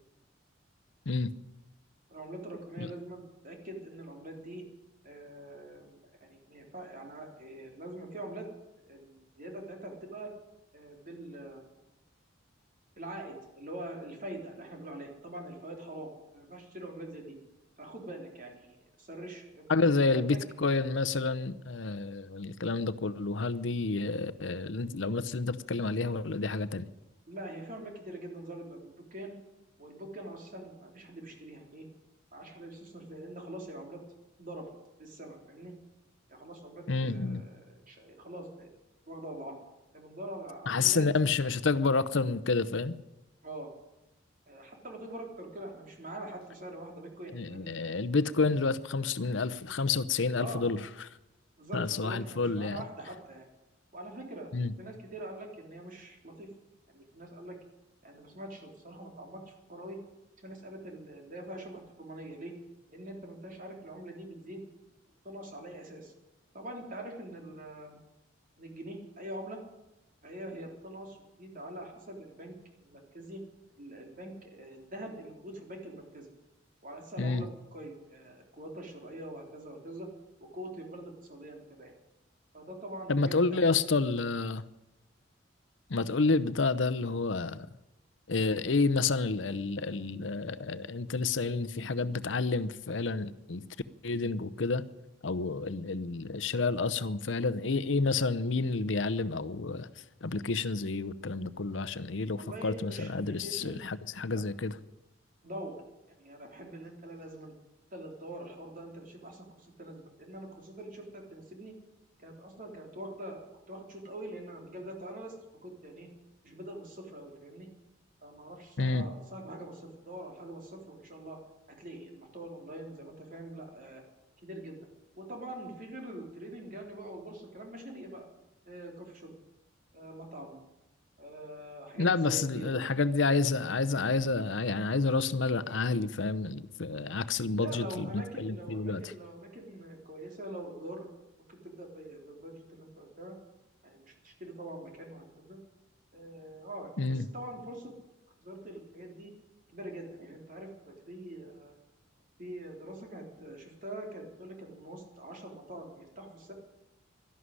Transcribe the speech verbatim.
امم. العملات الرقمية لازم تتأكد إن العملات دي آه، يعني ما ينفع يعني آه، لازم يبقى في عملات الزيادة بتاعتها بتبقى آه، بال- بالعائد اللي هو الفايدة اللي احنا بنقول عليها. طبعا الفوائد حرام، ما ينفعش تشتري عملات زي دي. فخد بالك يعني، سرش حاجة في زي حساباتك. البيتكوين مثلا، آه الكلام ده كله، هل دي آه آه، اللي انت- العملات اللي انت بتتكلم عليها، ولا دي حاجة تانية؟ لا، هي في عملات كتيرة جدا ظهرت بقى بالبوكين، والبوكين أصلا ما فيش حد بيشتريها. ليه؟ ما عادش حد بيستثمر فيها، لأن خلاص هي العملات ضربت في السماء، فاهمني؟ يعني خلاص العملات امم. آه، ش- خلاص بقت واخدة وضعها. احنا بندور على حاسس ان عملات. هي مش مش هتكبر اكتر من كده، فاهم؟ اه، حتى لو تكبر اكتر كده احنا مش معانا حتى سعر واحدة بيتكوين، فاهمني؟ البيتكوين دلوقتي بخمسة وثمانين ألف، خمسة وتسعين ألف اه، دولار. بالظبط. فبقول صباح لك احنا مش الفل معانا يعني. واحدة حتى يعني. وعلى فكرة، في ناس كتير قال لك ان هي مش لطيفة. يعني في ناس قال لك، يعني ما سمعتش الصراحة، ما تعمقتش في الحوار قوي. بس في ناس قالت ال- اللي هي فيها شبه تقليدية. ليه؟ لان انت ما انتش عارف العملة دي بتزيد وبتنقص على اي اساس. طبعا انت عارف ان ال- ان الجنيه اي عملة، فهي هي بتنقص وبتزيد على حسب البنك المركزي. ال- البنك آه، الذهب اللي موجود في البنك المركزي، وعلى اساس العمله امم. بتقيم آه، قوتها الشرائيه وهكذا وهكذا، وقوه البلد اقتصاديا وكده يعني. فده طبعا طب ما تقول لي يا بيفرق. اسطى ال- ما تقول لي البتاع ده اللي هو ايه إيه مثلا ال ال ال آه، انت لسه قايل ان في حاجات بتعلم فعلا التريدنج وكده، او ال- ال- شراء الاسهم فعلا، ايه ايه مثلا مين اللي بيعلم، او ابلكيشنز ايه والكلام ده كله، عشان ايه لو والله فكرت مش مثلا كتير ادرس جدا. حاجه حاجه زي كده؟ دور. يعني انا بحب ان انت لا لازم تبدا تدور الحوار ده، انت بتشوف احسن كورسات تناسبك. لان انا الكورسات اللي شفتها تناسبني كانت اصلا كانت واخده، كنت واخد شوط قوي، لان انا مجال داتا اناليست، فكنت يعني ايه مش بادئ من الصفر قوي، فاهمني؟ فما اعرفش الصراحه امم. انصحك بحاجه من الصفر. دور على حاجه من الصفر وان شاء الله هتلاقي المحتوى الاونلاين زي ما انت فاهم. لا آه كتير جدا. وطبعا في غير التريدنج يعني بقى والبورصه والكلام، مشاريع بقى، آه كوفي شوب، آه مطعم، آه حاجات لا بس زي دي بقى. الحاجات دي عايزه عايزه عايزه يعني عايزه راس مال عالي، فاهم؟ في عكس لا، البادجت لو اللي اماكن بنتكلم فيه لو اماكن دلوقتي. لو اماكن كويسه، لو ايجار ممكن تبدا ب- بالبادجت اللي انت قلتها. يعني مش هتشتري طبعا مكان وهكذا. اه آه، بس امم. طبعا فرصه خساره الحاجات دي كبيره جدا. يعني انت عارف كانت في في دراسه كانت شفتها، كانت بتقول لك ان من وسط عشر مطاعم يفتحوا في السنه،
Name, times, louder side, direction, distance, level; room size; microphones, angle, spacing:
voice 1, 2.1-4.6 5.0-8.5 8.9-10.3 10.7-11.6 13.0-17.4 17.8-19.7 20.0-20.4 27.3-29.3 29.8-31.9 32.3-34.0 34.4-34.7 35.0-35.7 36.3-38.7 39.1-39.6 39.9-41.1 43.4-43.7 44.5-47.8 50.4-50.6 51.6-53.5 53.9-54.5 54.8-56.5 56.9-57.6 58.0-60.0 60.4-62.5 62.9-64.7 65.2-66.1 66.5-68.0 68.6-69.6 70.2-72.6 72.8-73.4 73.8-76.3 76.8-80.1 80.4-81.9 82.5-83.8 102.4-103.9 104.3-104.4 105.4-105.8 106.2-107.6 107.9-111.7 112.2-116.1 116.4-117.7 118.2-121.4 121.7-124.0 124.4-124.8 125.1-128.3 128.7-129.4 129.9-130.6 131.2-132.8 137.6-141.1 141.5-143.4 143.8-145.6 146.1-147.9 148.4-149.3 149.7-151.8 152.4-156.5, right 1 dB, 45° right, 3.5 m, -44 dB
voice 2, 19.7-26.9 36.9-37.4 40.7-42.9 47.3-50.8 51.7-52.8 54.5-54.7 77.2-77.5 83.1-84.6 85.9-87.7 88.3-93.6 94.0-94.8 95.2-99.9 100.2-104.8 118.8-119.1 132.0-139.0 147.0-147.3, left 3 dB, 75° left, 0.8 m, -29 dB
12.5 x 11.5 x 9.7 m
head